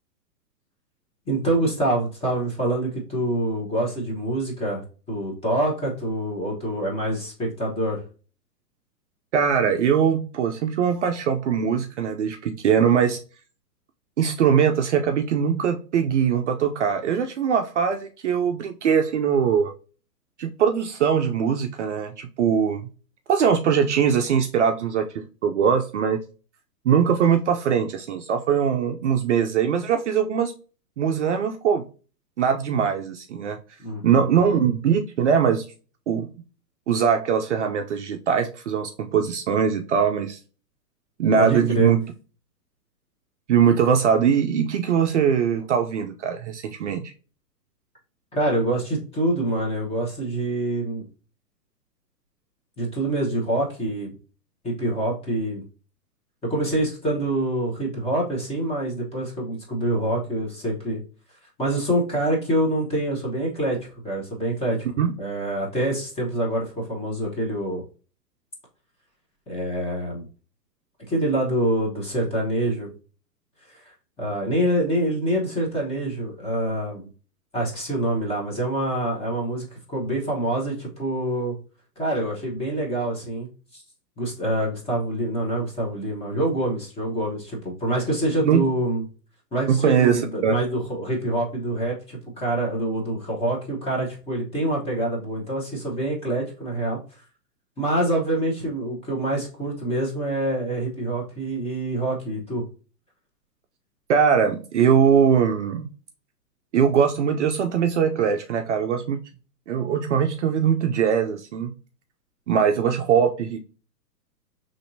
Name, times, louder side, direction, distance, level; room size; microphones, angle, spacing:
voice 1, 1.3-8.0 33.8-34.6 41.4-41.9 48.3-51.0 52.8-54.1 54.6-55.6 56.4-61.0 61.6-63.8 64.0-64.8 65.2-67.8 69.5-70.2 71.1-72.9 73.8-73.9 74.2-77.1 77.5-81.5 82.0-83.8 84.2-89.0 89.5-97.0 97.8-102.7, right 1 dB, 10° left, 1.0 m, -26 dB
voice 2, 9.3-13.2 14.2-19.7 20.4-22.8 23.3-26.2 26.9-30.5 31.0-31.8 32.4-33.6 34.0-35.6 36.1-36.3 36.9-40.4 41.2-42.0 43.5-47.0 65.0-65.1 88.4-88.6 89.7-90.6 104.1-105.9 106.7-109.2 109.7-111.7 112.5-113.6, right 7 dB, 45° right, 0.5 m, -21 dB
4.1 x 3.1 x 2.6 m
hypercardioid pair, 130°, 50 cm